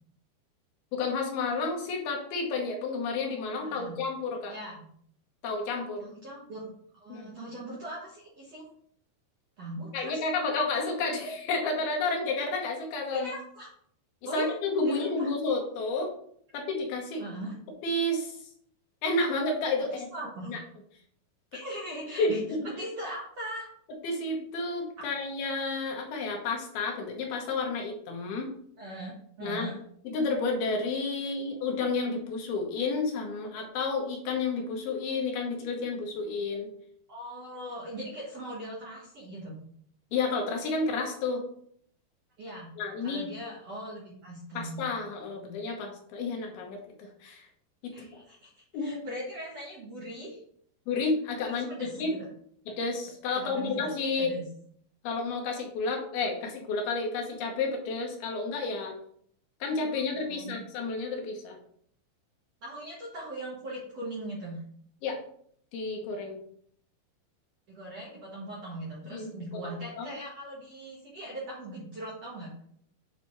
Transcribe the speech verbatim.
Bukan khas Malang sih, tapi banyak penggemarnya di Malang tahu Ah, campur, Kak. ya, Tahu campur. tahu campur. Oh, Hmm. tahu campur tuh apa sih, Ising? Tahu Kayaknya terus? kakak bakal gak suka deh. Rata-rata orang Jakarta gak suka soalnya. Kenapa? Oh, Misalnya tuh bumbunya bumbu kenapa? soto, tapi dikasih Heeh. petis. Enak banget, Kak, itu Petis tuh apa? enak. Petis tuh apa? Petis itu kayak apa ya, pasta, bentuknya pasta warna hitam. Eh, Nah, eh. itu terbuat dari udang yang dibusuin sama atau ikan yang dibusuin, ikan kecil-kecil yang dibusuin. Oh, jadi kayak semodel terasi gitu. Iya, kalau terasi kan keras tuh. Iya, Nah, ini kalau dia oh lebih pasta. pasta, eh, bentuknya pasta. Iya, enak banget itu. Itu Berarti rasanya gurih, gurih, agak terus manis pedes dikit, gitu. pedes. Kalau Agak kamu mau pedes dikit, kasih pedes. kalau mau kasih gula, eh kasih gula kali kasih cabai pedes. Kalau enggak ya kan cabenya terpisah, Oh. sambelnya terpisah. Tahunya tuh tahu yang kulit kuning gitu. Ya, digoreng. Digoreng, dipotong-potong gitu. Terus Hmm, dikuah. Kayak potong-potong. kayak kalau di sini ada tahu gejrot, tau nggak?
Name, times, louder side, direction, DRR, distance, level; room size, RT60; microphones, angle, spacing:
voice 1, 0.9-4.6 5.4-6.0 7.1-7.3 9.9-13.3 14.3-16.1 16.5-17.2 17.8-18.4 19.0-20.1 20.5-20.6 22.2-22.6 24.0-28.5 29.4-29.7 30.0-36.7 40.1-41.4 42.8-43.3 44.5-47.5 47.8-48.2 48.7-49.1 50.9-51.7 52.0-52.1 52.7-54.3 55.0-59.0 59.6-61.6 65.0-65.2 65.7-66.4 69.1-70.1, left 3 dB, 70° left, 1 dB, 2.7 m, -31 dB
voice 2, 3.6-3.9 4.5-4.8 6.0-6.7 7.0-8.6 9.6-10.2 13.1-13.7 14.2-14.5 14.9-15.3 17.2-17.5 19.9-20.5 21.5-22.4 22.7-23.7 28.8-29.8 37.1-39.6 42.4-42.7 43.0-44.8 47.9-50.4 51.5-52.2 53.3-53.8 54.2-54.4 59.9-60.6 62.6-64.6 67.7-72.5, right 1 dB, 60° right, -5 dB, 1.6 m, -40 dB
8.2 x 3.3 x 4.6 m, 0.64 s
omnidirectional pair, 5.1 m